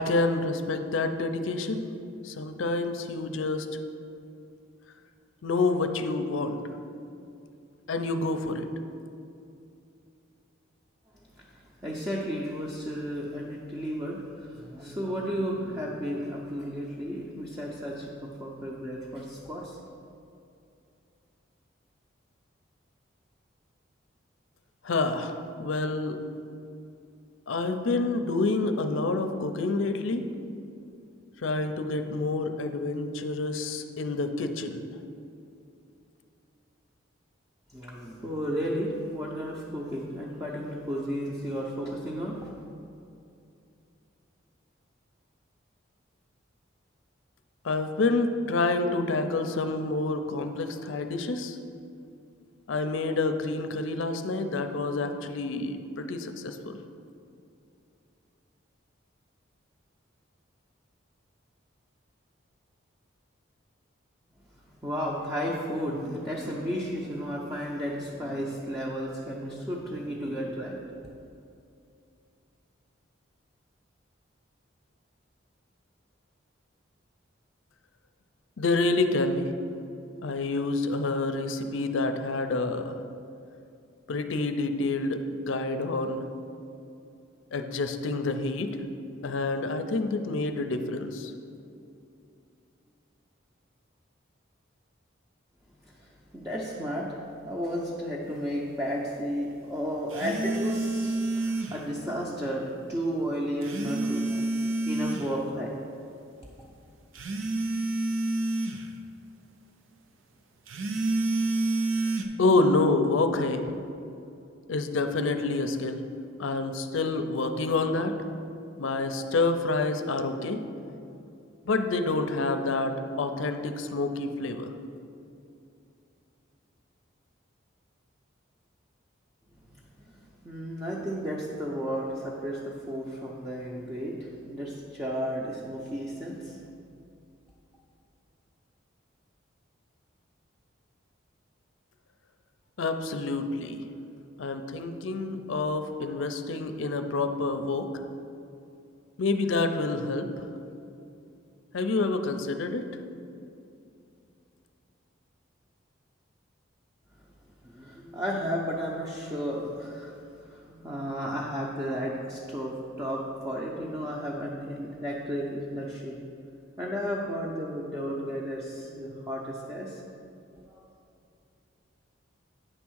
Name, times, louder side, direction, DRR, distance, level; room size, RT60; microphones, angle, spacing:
voice 1, 0.0-1.8 2.2-3.7 5.4-6.6 7.9-8.7 24.8-26.2 27.5-30.2 31.4-34.9 47.6-51.6 52.7-56.8 78.6-79.5 80.2-83.0 84.1-86.3 87.5-88.7 89.2-91.3 112.4-113.6 114.7-116.0 116.4-118.1 118.8-120.6 121.7-124.8 142.8-143.9 144.4-147.9 149.2-150.3 151.7-152.8, left 3 dB, 75° left, 8 dB, 0.5 m, -28 dB
voice 2, 11.2-19.8 37.7-42.5 64.8-71.0 95.8-97.2 97.5-104.5 104.9-105.8 130.0-136.7 157.6-166.2 166.8-170.0 170.6-170.8, equal, 15° right, -4 dB, 0.6 m, -33 dB
sound 1, 100.1-101.9 103.6-105.3 107.2-108.9 110.7-112.2, right 2 dB, 80° right, 0.6 m, -28 dB
8.9 x 3.5 x 6.2 m, 2.6 s
head